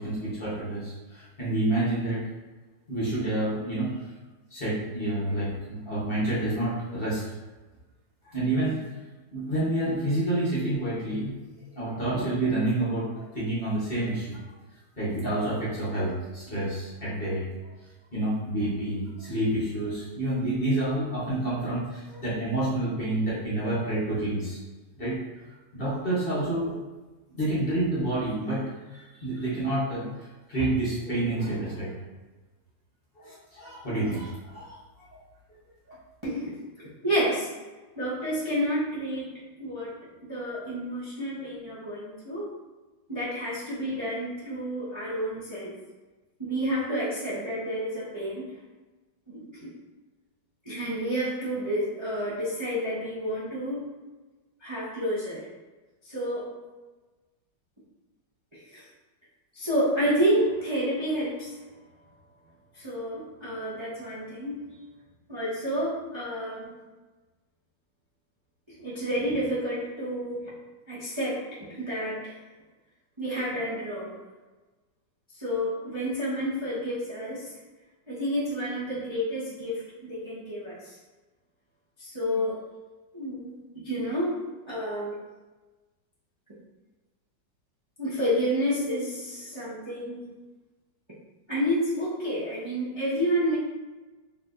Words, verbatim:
since we started this, and we imagine that we should have, you know, said, yeah, like our mindset does not rest. And even when we are physically sitting quietly, our thoughts will be running about thinking on the same issue. Like it also affects our health, stress, headache, you know, B P, sleep issues. You know, the- these all often come from that emotional pain that we never tried to release. Right? Doctors also, they can treat the body, but th- they cannot uh, treat this pain inside us. Right? What do you think? Yes, doctors cannot treat what the emotional pain you're going through. That has to be done through our own self. We have to accept that there is a pain, and we have to de- uh, decide that we want to have closure. So, so I think therapy helps. So uh, that's one thing. Also, um it's very difficult to accept that we have done wrong. So when someone forgives us, I think it's one of the greatest gift they can give us. So mm, you know, um, forgiveness is something, and it's okay. I mean, everyone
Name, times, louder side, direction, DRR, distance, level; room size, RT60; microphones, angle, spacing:
voice 1, 0.0-2.2 2.9-4.1 4.5-7.2 8.2-8.8 9.3-11.4 11.7-14.4 15.0-17.5 18.1-24.6 25.0-25.2 25.4-26.8 27.3-31.9 33.2-35.1 35.9-36.0, right 1 dB, 40° left, -8 dB, 0.9 m, -29 dB
voice 2, 36.8-37.5 38.0-39.3 39.6-42.5 43.1-45.7 46.4-48.5 49.3-49.7 50.6-53.9 54.6-55.5 56.0-56.5 58.5-58.8 59.5-61.6 62.7-64.7 65.3-66.8 68.8-70.5 70.9-72.4 73.2-74.2 75.3-77.5 78.1-81.0 82.0-82.6 83.1-84.4 84.6-85.2 88.0-90.3 91.5-93.6, equal, 45° right, -9 dB, 0.3 m, -30 dB
4.3 x 3.3 x 2.5 m, 1.2 s
omnidirectional pair, 2.0 m